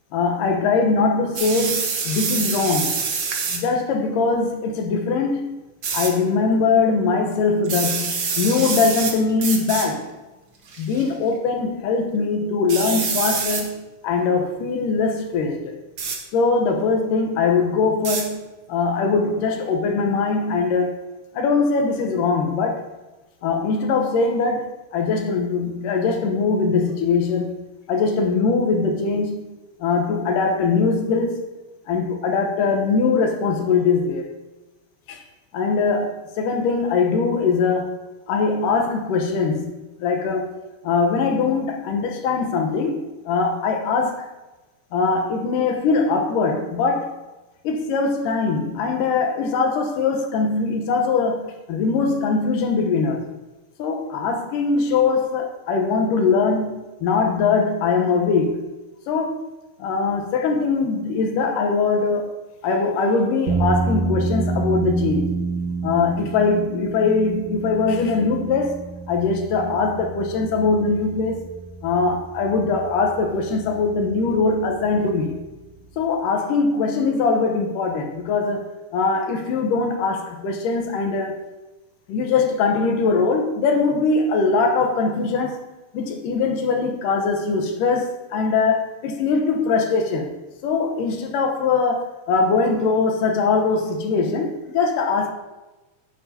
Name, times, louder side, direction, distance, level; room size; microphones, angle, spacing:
voice 1, 0.1-3.0 3.5-5.5 5.9-10.1 10.8-15.8 16.3-21.0 21.3-22.9 23.4-27.6 27.9-29.5 29.8-31.4 31.9-34.3 35.1-35.2 35.5-38.0 38.3-39.7 40.0-40.6 40.8-44.3 44.9-47.2 47.6-53.2 53.8-58.6 59.1-59.5 59.8-62.3 62.6-65.3 65.8-71.4 71.8-75.4 76.0-78.7 78.9-81.3 82.1-85.7 85.9-90.3 90.6-95.3, left 4 dB, 85° left, 2.7 m, -21 dB
sound 1, 1.3-3.6 5.8-6.1 7.6-9.1 9.4-9.9 10.7-11.0 12.7-13.6 16.0-16.2 18.0-18.2, right 5 dB, 85° right, 0.9 m, -25 dB
sound 2, 63.5-76.0, right 3 dB, 60° right, 1.7 m, -29 dB
10.0 x 9.8 x 2.8 m
omnidirectional pair, 3.7 m